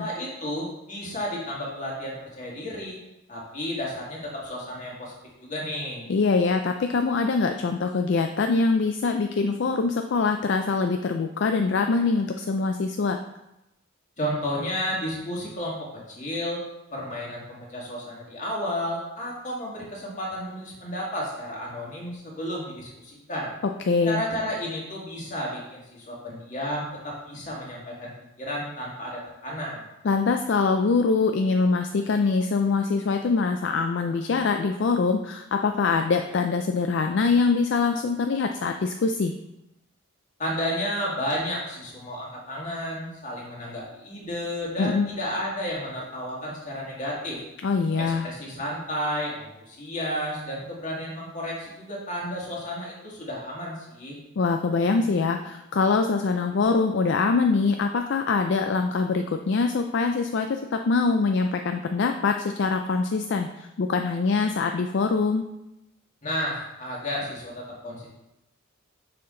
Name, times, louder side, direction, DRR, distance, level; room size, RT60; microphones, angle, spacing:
voice 1, 0.0-3.0 3.3-5.1 5.4-6.1 14.2-15.7 16.1-16.6 16.9-23.5 24.0-28.1 28.4-29.9 40.4-47.4 48.0-54.2 66.2-68.1, equal, 35° left, -4 dB, 1.9 m, -32 dB
voice 2, 6.1-13.2 23.9-24.2 30.0-39.3 44.8-45.1 47.6-48.2 54.4-65.4, left 4 dB, 55° left, 6 dB, 0.4 m, -24 dB
6.6 x 5.7 x 3.8 m, 0.92 s
head